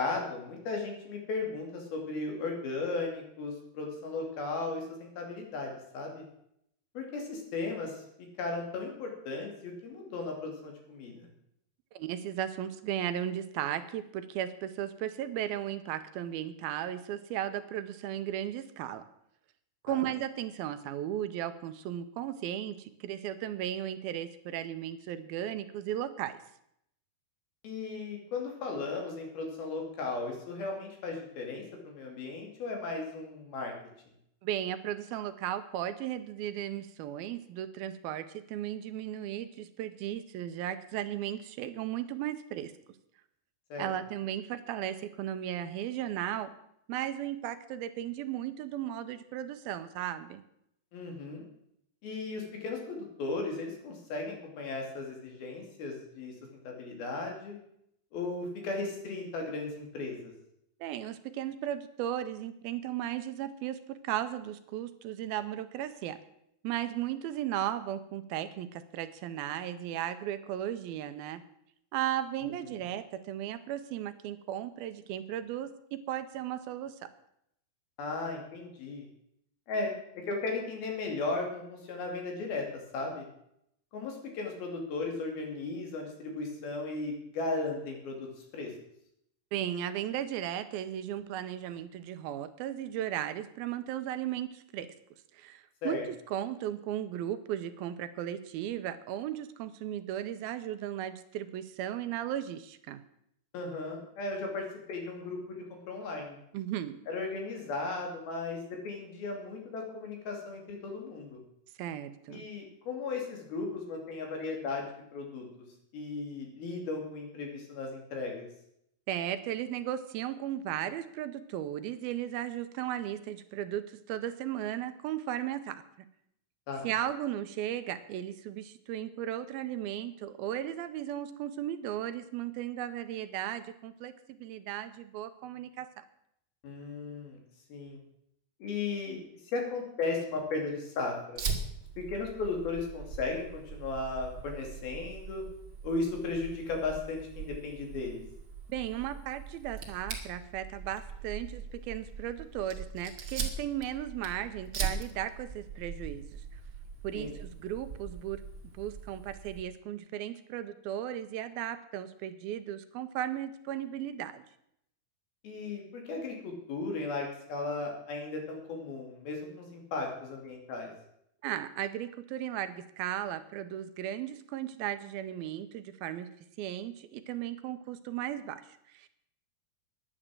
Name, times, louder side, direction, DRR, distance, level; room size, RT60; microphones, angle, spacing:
voice 1, 0.0-6.2 6.9-8.0 8.4-11.3 19.9-20.0 27.6-33.7 43.7-43.9 50.9-51.4 52.0-56.3 56.6-57.6 58.1-60.3 78.0-79.1 79.7-82.7 82.9-83.3 83.9-88.3 88.5-88.7 95.8-96.1 103.5-106.4 107.1-111.4 112.3-114.9 115.1-115.5 115.9-118.5 126.7-126.9 136.6-137.4 137.7-138.0 138.6-139.2 139.5-141.4 142.0-145.4 145.8-148.2 157.1-157.3 165.4-170.9, left 3 dB, 75° left, 1 dB, 4.4 m, -36 dB
voice 2, 11.9-19.0 19.8-26.4 34.4-42.7 43.8-46.5 46.9-50.4 60.8-66.2 66.6-71.4 71.9-77.1 89.5-94.9 95.3-103.0 106.5-107.0 111.8-112.5 119.1-126.1 126.8-136.0 148.7-156.4 157.0-158.4 158.8-164.4 171.4-176.3 176.6-179.1, right 11 dB, 85° right, 11 dB, 2.6 m, -36 dB
Fire, 141.4-159.6, right 5 dB, 40° right, 2.0 m, -41 dB
10.5 x 10.0 x 7.5 m, 0.75 s
omnidirectional pair, 4.4 m